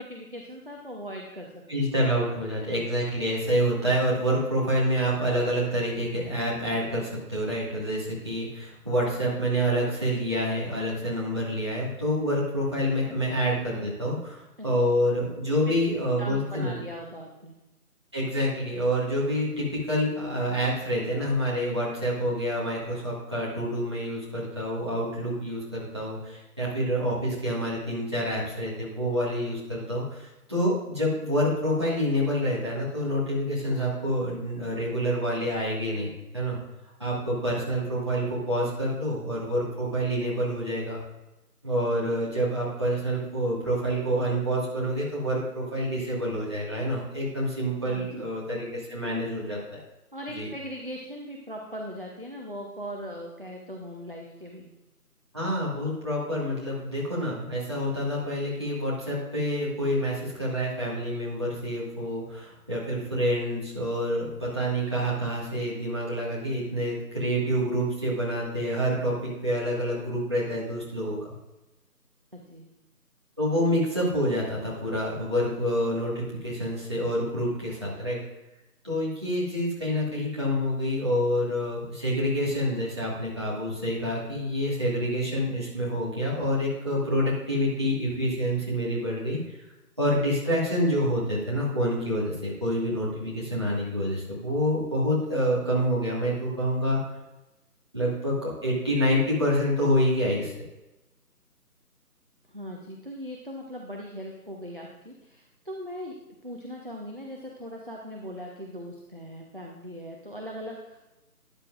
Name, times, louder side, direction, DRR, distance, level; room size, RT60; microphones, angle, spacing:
voice 1, 0.0-1.6 14.6-14.7 16.2-17.5 47.9-48.3 50.1-54.7 72.3-72.7 102.5-106.2 106.4-111.0, equal, 35° right, 0 dB, 0.8 m, -39 dB
voice 2, 1.7-16.7 18.1-36.6 37.0-41.0 41.6-49.8 50.3-50.5 55.3-71.2 73.4-78.2 78.8-89.4 90.0-97.0 97.9-100.5, equal, 15° right, -8 dB, 1.6 m, -27 dB
12.5 x 10.5 x 2.4 m, 1.0 s
figure-of-eight pair, 175°, 47 cm